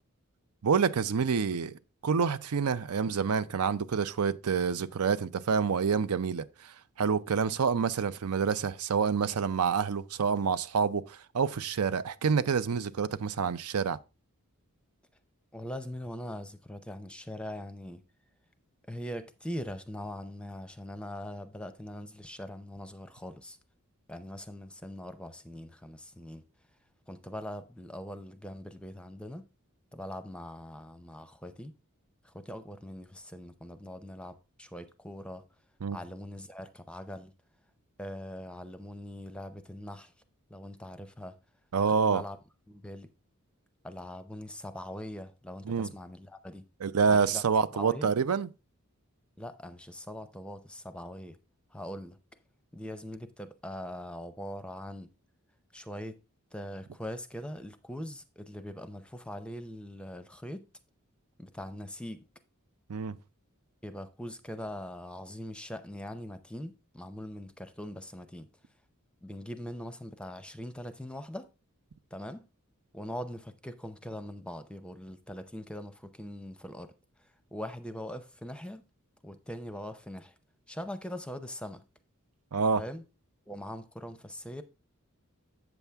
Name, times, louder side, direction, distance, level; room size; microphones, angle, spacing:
voice 1, 0.6-14.0 35.8-36.0 41.7-42.2 45.7-45.9 46.8-48.5 62.9-63.2 82.5-82.8, right 6 dB, 85° right, 0.5 m, -28 dB
voice 2, 15.5-18.0 18.9-23.6 24.1-26.4 27.1-29.5 29.9-31.7 32.2-35.4 35.9-37.3 38.0-40.1 40.5-41.4 41.9-42.4 42.7-43.1 43.8-46.6 47.1-47.4 47.7-48.1 49.4-51.4 51.7-52.2 52.7-55.1 55.7-56.2 56.5-60.7 61.4-62.2 63.8-68.5 69.2-71.5 72.1-72.5 72.9-76.9 77.5-78.8 79.2-80.3 80.7-81.8 82.8-83.0 83.5-84.6, left 1 dB, 5° left, 0.6 m, -41 dB
8.1 x 7.0 x 3.4 m
head